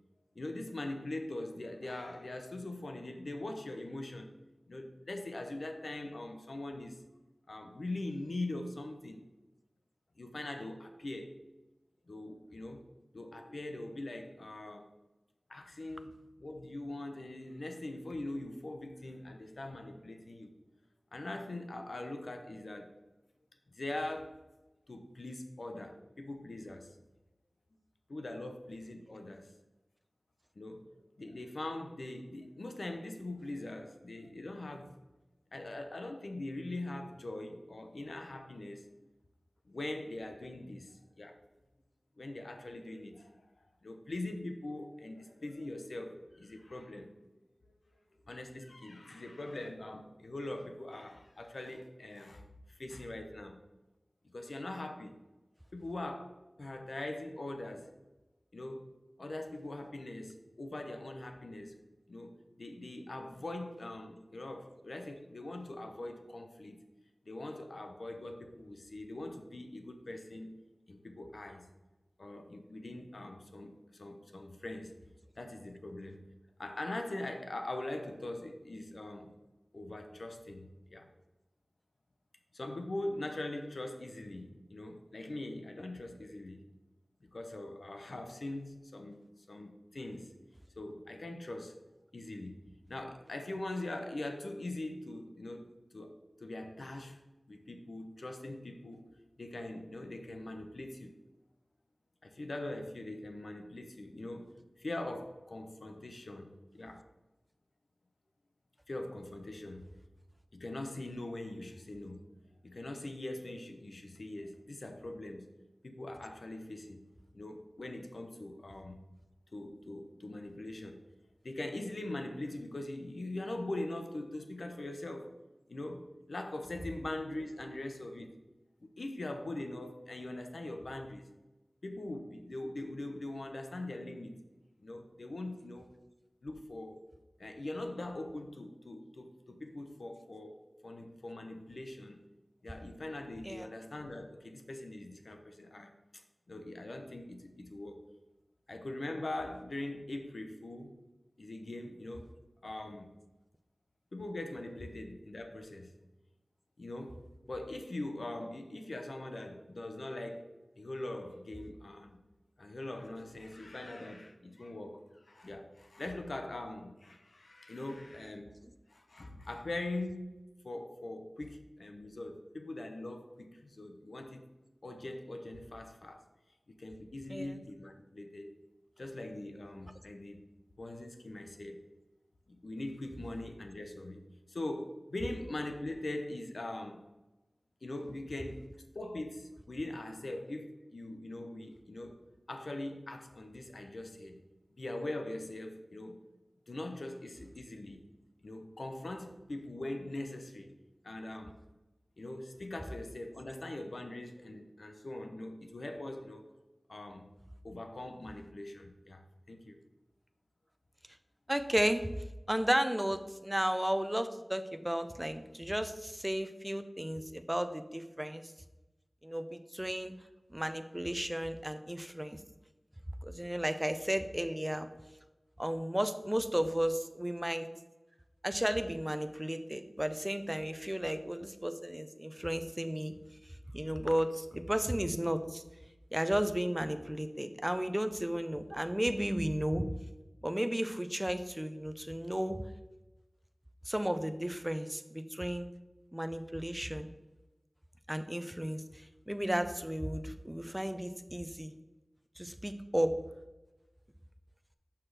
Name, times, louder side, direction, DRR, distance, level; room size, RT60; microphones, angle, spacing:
voice 1, 0.3-4.3 4.7-7.0 7.5-9.2 10.2-11.3 12.1-12.9 13.1-14.9 15.5-20.5 21.1-22.9 23.7-24.3 24.9-27.0 28.1-29.5 30.6-30.8 31.2-34.9 35.5-38.9 39.7-41.4 42.2-43.4 43.8-47.1 48.3-52.4 52.7-53.6 54.2-55.2 55.7-56.3 56.6-57.9 58.5-61.8 62.1-66.8 67.3-70.6 70.9-71.7 72.2-74.9 75.4-76.2 76.6-79.3 79.7-81.1 82.5-86.6 87.2-90.3 90.8-91.8 92.1-92.6 92.9-95.7 95.9-99.0 99.4-101.1 102.2-104.5 104.8-107.0 108.9-109.9 110.5-112.3 112.6-115.5 115.8-117.1 117.3-119.0 119.5-121.0 121.4-125.3 125.7-128.3 128.8-131.3 131.8-134.4 134.8-135.9 136.4-137.0 137.4-142.2 142.6-146.2 146.5-148.0 148.7-150.9 151.4-152.3 152.6-153.1 154.1-155.9 156.8-160.5 160.8-162.2 162.6-168.6 168.9-170.3 170.6-174.4 174.8-176.2 176.7-178.5 179.0-180.4 180.8-181.8 182.5-187.0 187.8-188.7 188.9-192.2 192.5-194.4 194.8-196.2 196.7-198.0 198.4-200.7 201.0-201.6 202.2-206.5 206.9-207.3 207.6-209.8, left 2 dB, 90° left, 5 dB, 0.7 m, -42 dB
voice 2, 211.5-212.1 212.5-218.5 219.2-220.1 220.5-222.4 223.2-224.9 225.6-227.7 228.4-233.1 233.7-235.6 236.1-239.9 240.4-242.6 243.9-245.7 246.1-247.1 248.1-251.7 252.4-253.1, equal, 15° right, 8 dB, 0.5 m, -33 dB
6.2 x 5.8 x 3.3 m, 1.1 s
wide cardioid pair, 55°, 0 cm